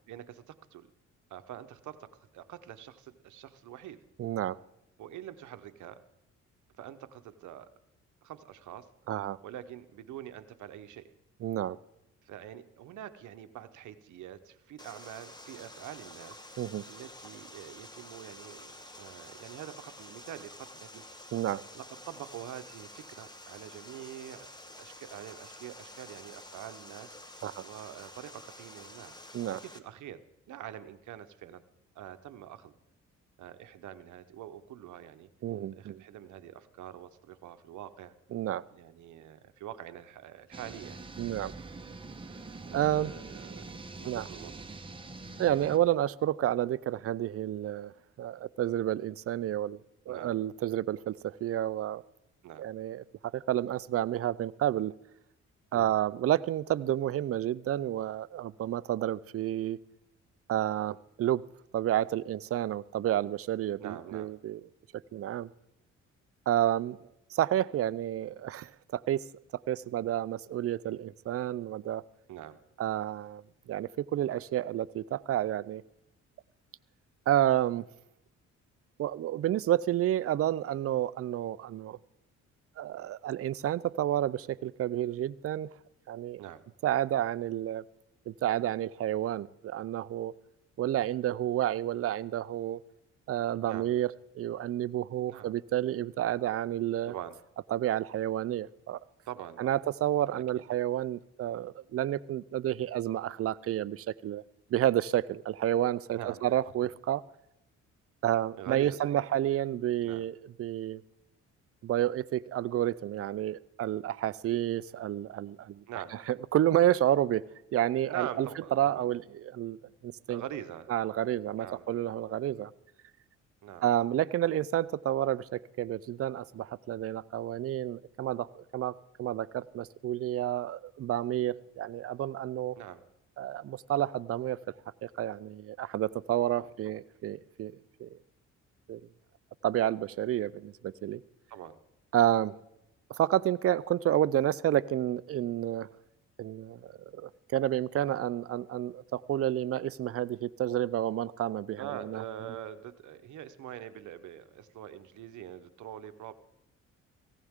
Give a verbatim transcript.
بأنك ستقتل، فأنت اخترت قتل الشخص الشخص الوحيد. نعم. وإن لم تحركها فأنت قتلت خمس أشخاص آه. ولكن بدون أن تفعل أي شيء. نعم. فيعني هناك يعني بعض الحيثيات في الأعمال في أفعال الناس التي يتم يعني يعني هذا فقط مثال للقتل، لكن نعم. لقد طبقوا هذه الفكرة على جميع أشكال على الأشكال أشكال يعني أفعال الناس آه. وطريقة تقييم الناس. نعم. لكن في الأخير لا أعلم إن كانت فعلا آه تم أخذ آه إحدى من هذه وكلها يعني إحدى من هذه الأفكار وتطبيقها في الواقع. نعم. يعني في واقعنا الحالي يعني. نعم. آه. نعم. يعني أولا أشكرك على ذكر هذه التجربة الإنسانية والتجربة الفلسفية، و يعني في الحقيقة لم أسمع بها من قبل، آه ولكن تبدو مهمة جدا وربما تضرب في آه لب طبيعة الإنسان والطبيعة البشرية نعم. بشكل عام. آه صحيح، يعني تقيس تقيس مدى مسؤولية الإنسان، مدى نعم. آه يعني في كل الأشياء التي تقع يعني. آه وبالنسبة لي أظن أنه أنه أنه آه الإنسان تطور بشكل كبير جدا، يعني نعم. ابتعد عن ال ابتعد عن الحيوان، لأنه ولا عنده وعي ولا عنده آه ضمير نعم. يؤنبه، نعم. فبالتالي ابتعد عن الطبيعة الحيوانية. طبعا. أنا أتصور أن الحيوان آه لن يكون لديه أزمة أخلاقية بشكل بهذا الشكل. الحيوان سيتصرف نعم. وفق آه ما يسمى حاليا ب ب bioethic algorithm، يعني الأحاسيس ال ال ال نعم. كل ما يشعر به، يعني نعم. الفطرة أو الغريزة آه الغريزة ما نعم. تقول له الغريزة. نعم. لكن الإنسان تطور بشكل كبير جدا، أصبحت لدينا قوانين كما كما كما ذكرت، مسؤولية، ضمير. يعني أظن أنه نعم. مصطلح الضمير في الحقيقة يعني أحدث ثورة في في في في, في الطبيعة البشرية بالنسبة لي. طبعا. آه فقط إن كنت أود أن أسأل، لكن إن إن كان بإمكان أن أن أن تقول لي ما اسم هذه التجربة ومن قام بها؟ آه آه هي اسمها يعني بالإصطلاح الإنجليزي يعني the trolley problem.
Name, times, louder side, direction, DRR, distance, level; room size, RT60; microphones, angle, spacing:
voice 1, 0.1-0.9 1.3-4.1 5.0-6.0 6.8-7.7 8.2-8.9 9.4-11.1 12.2-16.4 16.9-21.3 21.7-24.5 24.8-27.2 27.6-29.2 29.5-31.6 31.9-32.7 33.4-35.3 35.8-38.1 38.7-41.0 42.2-43.7 44.0-44.6 50.1-50.4 52.4-52.7 55.7-55.9 63.8-64.3 72.3-72.6 86.4-86.6 93.7-93.9 95.3-95.5 97.1-97.4 99.3-99.8 100.3-100.4 106.1-106.6 108.6-109.3 110.0-110.2 115.9-116.2 118.1-119.1 120.3-120.9 121.6-121.9 123.6-123.9 132.8-133.0 136.5-137.0 141.5-141.8 151.8-156.3, right 11 dB, 75° right, 10 dB, 0.9 m, -44 dB
voice 2, 4.2-4.6 9.1-9.4 11.4-11.8 16.6-16.8 21.3-21.6 27.4-27.6 29.3-29.6 35.4-36.0 38.3-38.6 41.2-41.5 42.7-43.1 44.1-44.3 45.4-47.9 48.2-49.8 50.1-52.0 52.6-54.9 55.7-59.8 60.5-61.4 61.7-64.6 65.1-65.5 66.5-67.0 67.3-69.2 69.7-72.0 72.8-73.4 73.7-75.8 77.3-77.9 79.0-82.0 82.8-85.7 86.1-86.4 86.8-87.8 88.3-90.3 90.8-92.8 93.3-97.1 97.7-99.0 99.6-104.4 104.7-107.2 108.2-111.0 111.8-115.8 116.3-117.4 117.7-119.8 120.0-120.4 120.9-122.7 123.8-132.8 133.4-134.6 135.0-137.7 138.0-138.2 138.9-139.0 139.6-141.2 142.1-142.5 143.1-145.9 146.4-152.2, right 12 dB, 50° right, 18 dB, 0.5 m, -30 dB
Water, 14.8-29.8, left 1 dB, 15° left, 1.1 m, -49 dB
sound 1, 40.5-45.8, right 3 dB, 15° right, 1.1 m, -44 dB
18.0 x 16.0 x 3.6 m, 0.85 s
cardioid pair, 90°, 30 cm